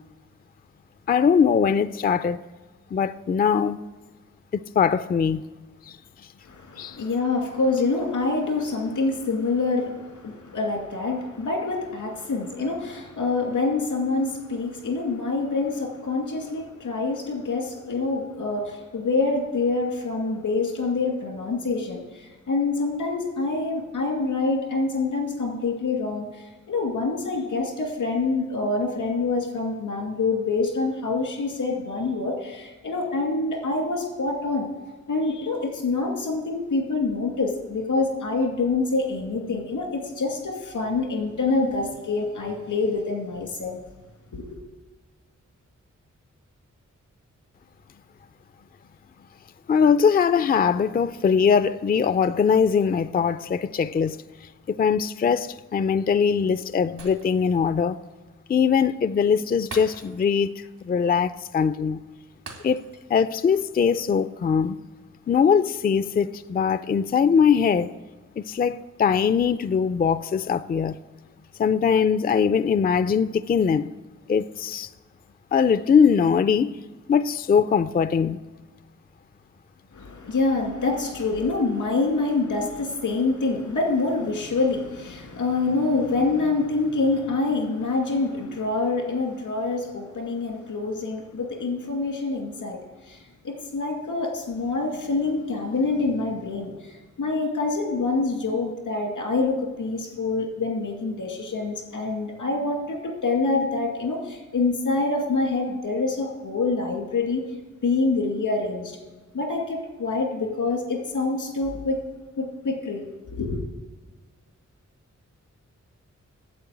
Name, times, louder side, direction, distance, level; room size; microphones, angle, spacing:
voice 1, 1.1-2.4 2.9-3.8 4.5-5.4 5.9-6.0 6.8-7.0 49.7-54.2 54.7-58.0 58.5-62.0 62.6-64.8 65.3-67.9 68.4-71.0 71.6-73.9 74.3-74.9 75.5-76.8 77.1-78.4, left 6 dB, 30° left, 0.4 m, -21 dB
voice 2, 6.4-34.7 35.1-43.8 44.3-44.6 79.9-107.4 107.8-109.0 109.3-112.0 112.4-113.6, left 3 dB, 90° left, 2.2 m, -26 dB
Shatter, 57.0-57.7 58.0-58.2 59.7-60.5 60.8-60.9 62.5-63.2 63.5-63.7, right 3 dB, 75° right, 2.2 m, -43 dB
8.7 x 7.7 x 8.1 m
cardioid pair, 50°, 30 cm